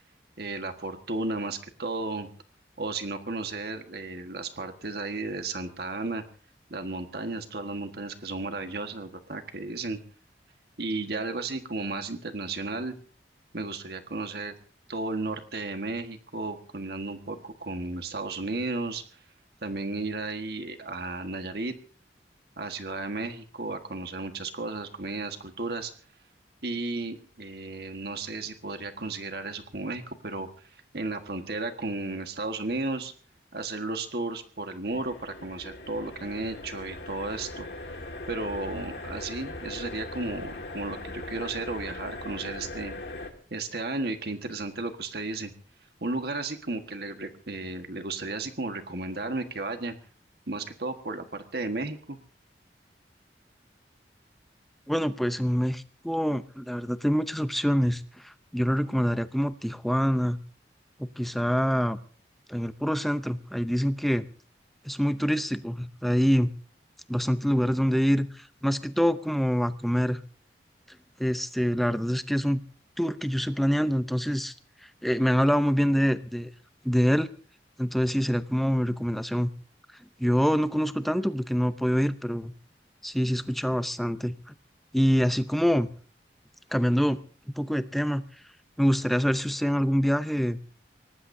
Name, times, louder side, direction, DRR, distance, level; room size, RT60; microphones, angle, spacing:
voice 1, 0.4-2.3 2.8-6.2 6.7-10.0 10.8-13.0 13.5-14.5 14.9-19.0 19.6-21.7 22.6-25.9 26.6-30.5 30.9-33.1 33.5-37.7 38.3-42.9 43.5-45.5 46.0-49.9 50.5-52.2, right 3 dB, 60° right, 6 dB, 1.6 m, -34 dB
sound 1, 34.8-43.3, left 2 dB, 65° left, 2.0 m, -40 dB
voice 2, 54.9-60.4 61.2-62.0 62.5-64.3 64.8-66.5 67.1-70.2 71.2-72.6 73.0-74.5 75.0-76.5 76.8-77.3 77.8-79.5 80.2-82.5 83.0-84.5 84.9-85.9 86.7-87.2 87.5-88.2 88.8-90.6, equal, ahead, 11 dB, 0.6 m, -25 dB
24.0 x 18.5 x 2.7 m, 0.41 s
head